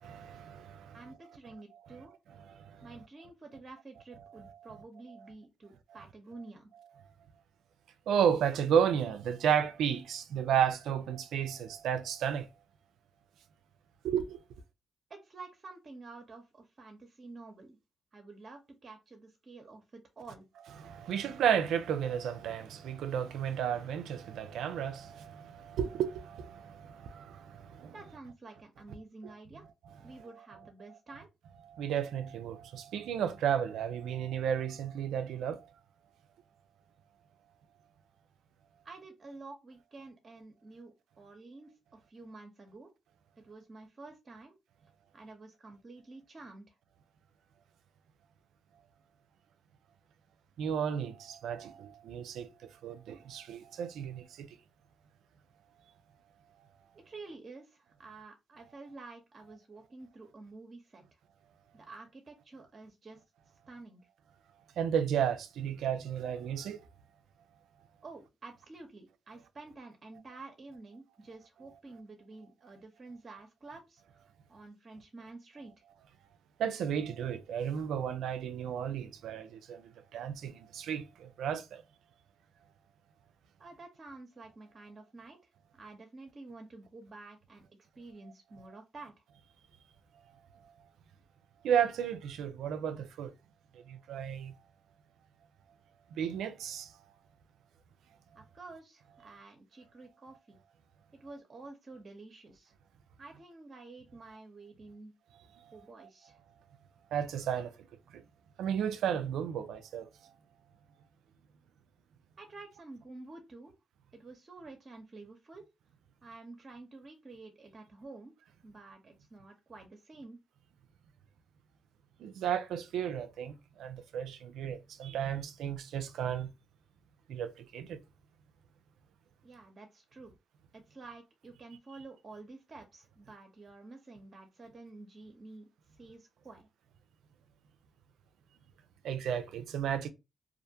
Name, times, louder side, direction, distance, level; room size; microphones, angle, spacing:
voice 1, 0.0-1.0 2.5-2.9 4.6-4.8 8.1-12.5 14.0-14.4 20.8-27.9 31.7-35.7 50.6-54.5 64.8-66.8 76.6-81.8 91.6-93.3 93.7-94.5 96.1-96.9 105.6-105.7 106.0-106.1 107.1-107.7 108.1-108.2 108.6-110.1 122.2-126.5 127.3-128.0 139.0-140.1, right 8 dB, 80° right, 0.3 m, -33 dB
voice 2, 0.9-2.2 2.8-6.7 15.1-17.8 18.1-20.5 27.9-29.7 30.0-31.3 38.8-42.9 43.4-44.6 45.1-46.8 57.0-61.2 61.7-63.2 63.7-64.0 68.0-74.2 74.5-75.7 83.6-87.7 88.0-89.1 98.3-100.6 101.2-102.7 103.2-105.1 105.7-106.4 112.4-113.7 114.1-115.6 116.2-118.3 118.6-120.4 129.4-130.3 130.7-135.7 136.0-136.7, right 3 dB, 45° right, 0.7 m, -50 dB
2.4 x 2.1 x 2.7 m
supercardioid pair, 45°, 0 cm